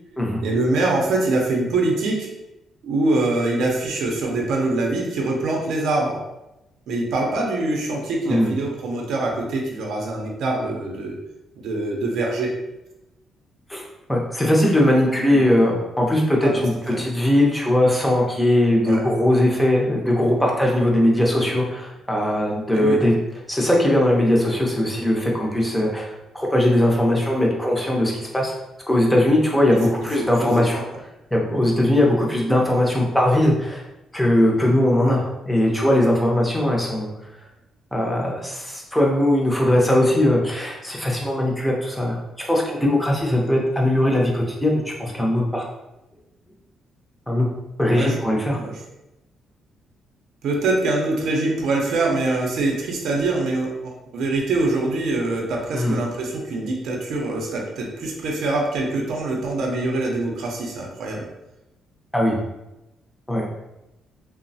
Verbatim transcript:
Mmh. Et le maire, en fait, il a fait une politique où euh, il affiche sur des panneaux de la ville qu'il replante les arbres. Mais il ne parle pas du chantier qu'il a filé au promoteur à côté qui veut raser un hectare de, de, de, de verger. Ouais, c'est facile de manipuler, euh, en plus peut-être une petite ville, tu vois, sans qu'il y ait de Ouais. gros effets, de gros partages au niveau des médias sociaux. euh, Et de, oui. des- C'est ça qui est bien dans les médias sociaux, c'est aussi le fait qu'on puisse euh, propager des informations, mais être conscient de ce qui se passe. Parce qu'aux États-Unis, tu vois, il y a beaucoup C'est plus c'est d'informations. faisable. Il y a- Aux États-Unis, il y a beaucoup plus d'informations par ville que, que nous, on en a. Et tu vois, les informations, elles sont... euh, c- toi, nous, il nous faudrait ça aussi. euh, c'est facilement manipulable tout ça. Tu penses qu'une démocratie, ça peut être améliorer la vie quotidienne, ou tu penses qu'un autre, par- un autre Ouais, régime pourrait le faire? je- je- Peut-être qu'un autre régime pourrait le faire, mais euh, c'est triste à dire, mais en, en vérité, aujourd'hui, tu as presque Hmm. l'impression qu'une dictature euh, serait peut-être plus préférable quelque temps, le temps d'améliorer la démocratie, c'est incroyable. Ah oui, ouais.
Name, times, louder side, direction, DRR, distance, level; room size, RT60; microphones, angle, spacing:
voice 1, 0.4-2.3 2.8-6.2 6.9-11.2 11.6-12.5 15.3-15.4 16.4-16.6 16.9-17.0 18.8-19.0 22.7-23.0 30.2-30.7 34.9-35.1 47.8-48.8 50.4-61.3, right 2 dB, 70° right, 0 dB, 0.5 m, -24 dB
voice 2, 14.1-23.2 23.5-28.5 28.9-30.8 31.3-33.8 34.1-37.1 37.9-45.6 47.3-47.5 47.8-48.6 55.7-55.9 62.1-62.4 63.3-63.4, left 1 dB, 5° left, -2 dB, 0.5 m, -20 dB
2.9 x 2.0 x 2.6 m, 0.95 s
cardioid pair, 150°, 0 cm